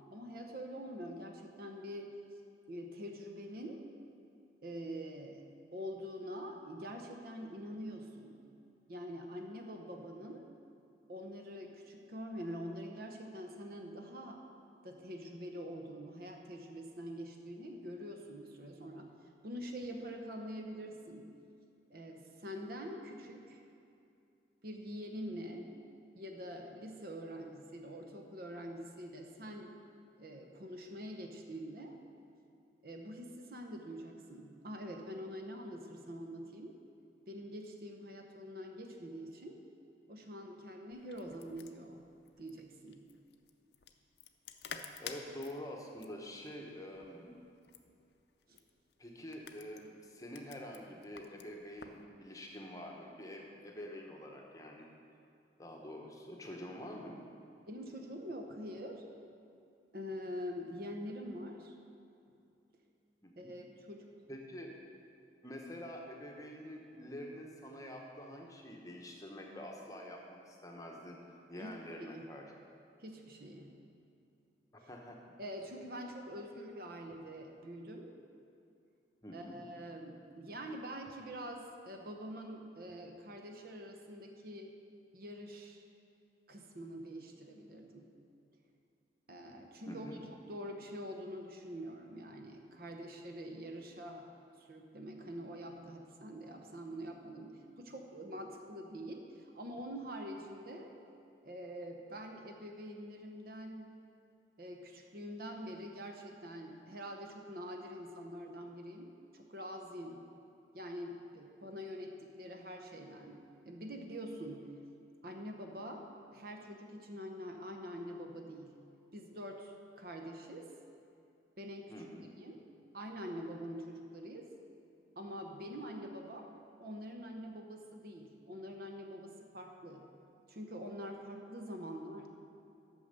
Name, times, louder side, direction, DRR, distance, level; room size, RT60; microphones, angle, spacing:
voice 1, 0.1-2.1 2.7-3.8 4.6-5.4 5.7-8.4 8.9-10.5 11.1-14.4 14.8-19.1 19.4-21.3 21.9-23.6 24.6-25.7 26.1-29.8 30.2-32.0 32.8-36.8 37.3-39.6 40.1-42.1 42.4-43.1 48.5-48.6 57.7-59.0 59.9-61.8 63.4-64.1 71.6-71.7 72.0-72.2 73.0-73.7 74.8-74.9 75.4-78.1 79.3-84.7 85.1-85.8 86.5-88.1 89.3-90.1 90.5-94.3 94.6-100.9 101.4-104.0 104.6-110.2 110.7-114.7 115.2-116.1 116.3-118.8 119.1-120.7 121.6-121.9 122.4-122.6 122.9-124.5 125.2-126.5 126.8-130.1 130.5-132.3, equal, 55° right, 3 dB, 0.9 m, -45 dB
sound 1, 40.9-52.0, left 7 dB, 65° left, 0.6 m, -52 dB
voice 2, 45.0-47.4 49.0-54.9 55.6-57.2 63.2-63.5 64.3-64.7 65.4-71.2 71.5-72.5 74.9-75.2 79.2-79.6 89.9-90.2 121.9-122.3, left 1 dB, 20° left, 0 dB, 0.9 m, -47 dB
8.6 x 6.4 x 6.7 m, 2.6 s
head